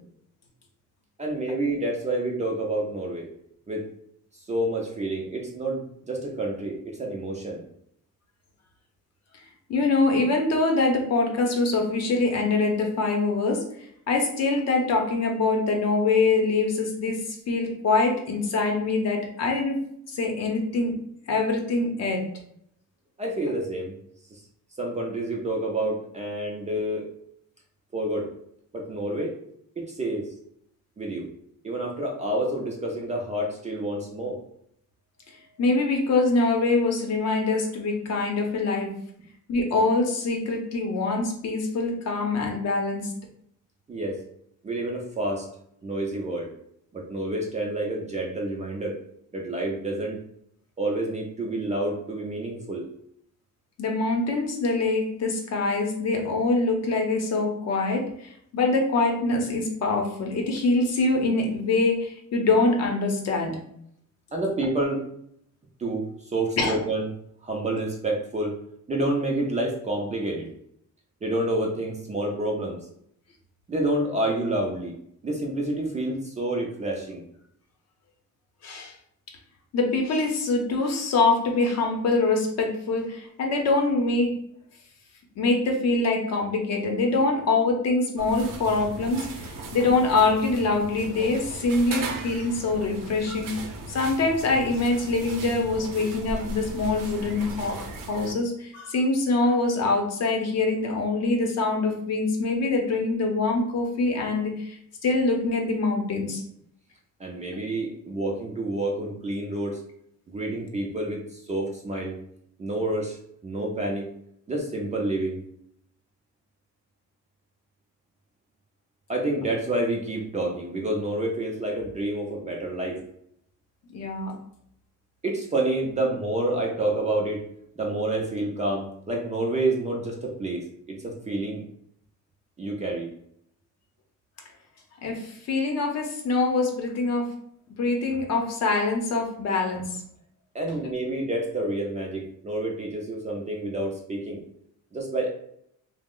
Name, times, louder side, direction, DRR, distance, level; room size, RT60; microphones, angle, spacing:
voice 1, 1.2-3.3 3.7-3.8 4.5-7.6 23.2-23.9 24.3-24.4 24.8-27.1 27.9-28.3 28.7-29.3 29.8-30.3 31.0-31.3 31.6-34.4 43.9-44.2 44.6-45.5 45.8-46.5 46.9-49.0 49.3-50.2 50.8-52.8 64.3-65.1 65.8-66.0 66.3-67.1 67.4-68.6 68.9-70.5 71.2-72.8 73.7-75.0 75.2-77.3 107.2-109.8 110.3-112.2 112.6-113.2 113.4-114.1 114.5-115.4 119.1-123.0 125.2-127.4 127.8-131.6 132.6-133.1 140.5-144.4 144.9-145.3, right 1 dB, 20° right, -1 dB, 0.4 m, -28 dB
voice 2, 9.7-13.7 14.1-19.8 20.1-20.9 21.3-22.3 35.6-39.0 39.5-43.2 53.8-63.6 66.6-66.8 78.6-78.9 79.7-84.3 85.4-93.6 93.9-97.8 98.1-106.4 123.9-124.3 135.0-137.3 137.8-139.9, left 3 dB, 50° left, 2 dB, 0.7 m, -24 dB
sound 1, 88.2-98.3, right 2 dB, 75° right, 0.7 m, -37 dB
2.8 x 2.0 x 3.7 m, 0.70 s
cardioid pair, 165°, 32 cm